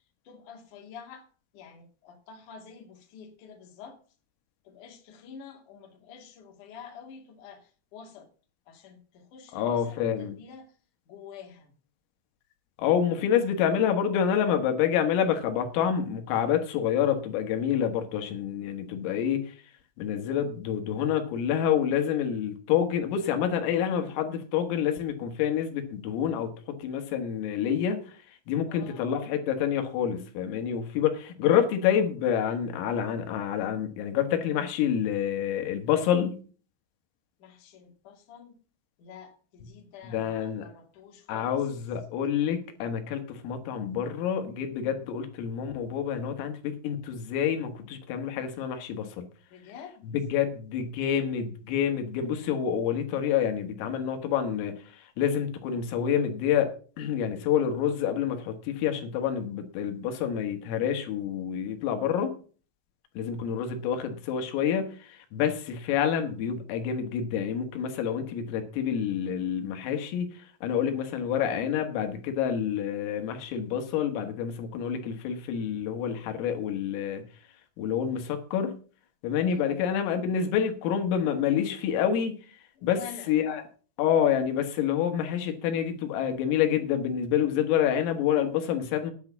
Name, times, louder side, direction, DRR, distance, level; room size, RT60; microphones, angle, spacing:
voice 1, 0.2-1.3 1.5-4.0 4.6-8.3 8.7-10.8 11.1-11.7 28.7-29.1 37.4-38.6 39.0-41.7 49.5-50.1 63.4-63.7 79.4-79.9 82.7-83.3, left 7 dB, 50° left, 3 dB, 3.0 m, -48 dB
voice 2, 9.5-10.3 12.8-19.6 20.0-28.2 28.5-36.4 40.0-40.7 41.3-49.3 50.3-62.3 63.2-77.2 77.8-78.8 79.2-82.4 82.8-83.0 83.3-83.6 84.0-89.1, left 8 dB, 80° left, 6 dB, 4.1 m, -28 dB
9.6 x 8.9 x 7.1 m, 0.40 s
omnidirectional pair, 5.9 m